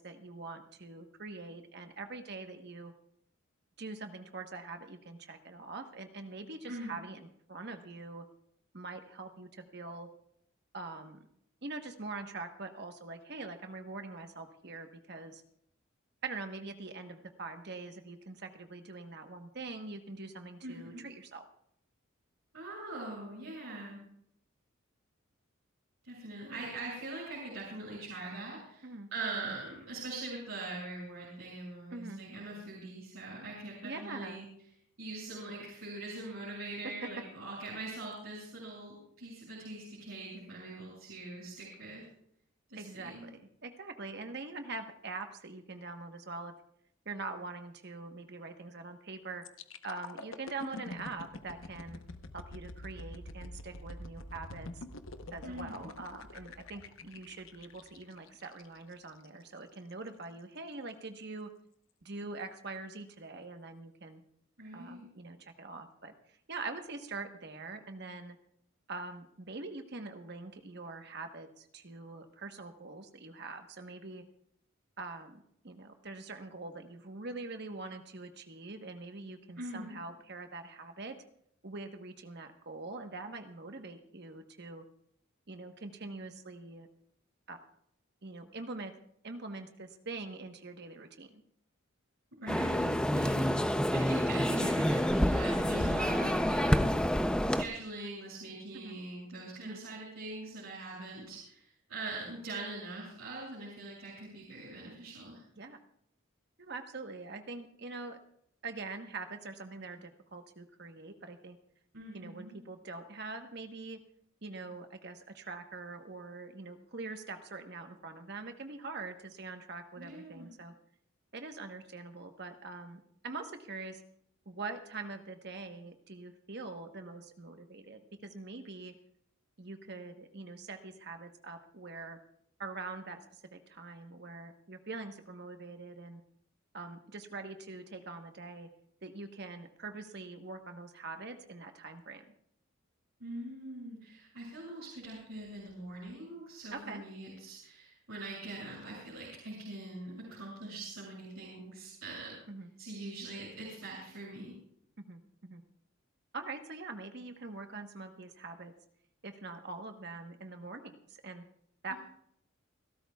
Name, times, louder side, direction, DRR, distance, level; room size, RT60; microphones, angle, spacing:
voice 1, 0.0-2.9 3.8-8.2 8.7-10.1 10.7-11.3 11.6-15.4 16.2-21.4 28.8-29.1 29.4-29.6 31.9-32.2 33.8-34.5 37.0-37.1 42.8-46.5 47.0-49.4 49.8-52.0 52.3-54.8 55.3-61.5 62.0-64.2 64.7-66.1 66.5-68.4 68.9-74.2 75.0-81.2 81.6-84.8 85.5-86.9 87.5-87.6 88.2-88.9 89.2-91.4 98.7-99.0 99.6-99.8 105.6-105.8 106.6-108.2 108.6-111.6 112.1-114.0 114.4-120.7 121.3-124.0 124.5-128.9 129.6-132.2 132.6-136.2 136.7-138.7 139.0-142.3 146.7-147.0 152.5-152.7 155.1-155.6 156.3-158.7 159.2-161.4 161.8-161.9, right 3 dB, 50° right, 6 dB, 1.2 m, -44 dB
voice 2, 20.6-21.0 22.5-24.0 26.0-34.5 35.0-42.0 42.7-43.3 55.4-55.9 64.6-65.1 79.5-80.0 92.4-96.8 97.6-105.4 111.9-112.6 120.0-120.6 143.2-152.4 152.8-154.6 161.9-162.0, right 2 dB, 90° right, -8 dB, 6.8 m, -43 dB
sound 1, 49.4-59.3 59.7-59.9, left 2 dB, 70° left, 1.0 m, -46 dB
sound 2, 92.5-97.6, equal, 5° left, 0.5 m, -28 dB
29.5 x 13.0 x 2.4 m, 0.71 s
head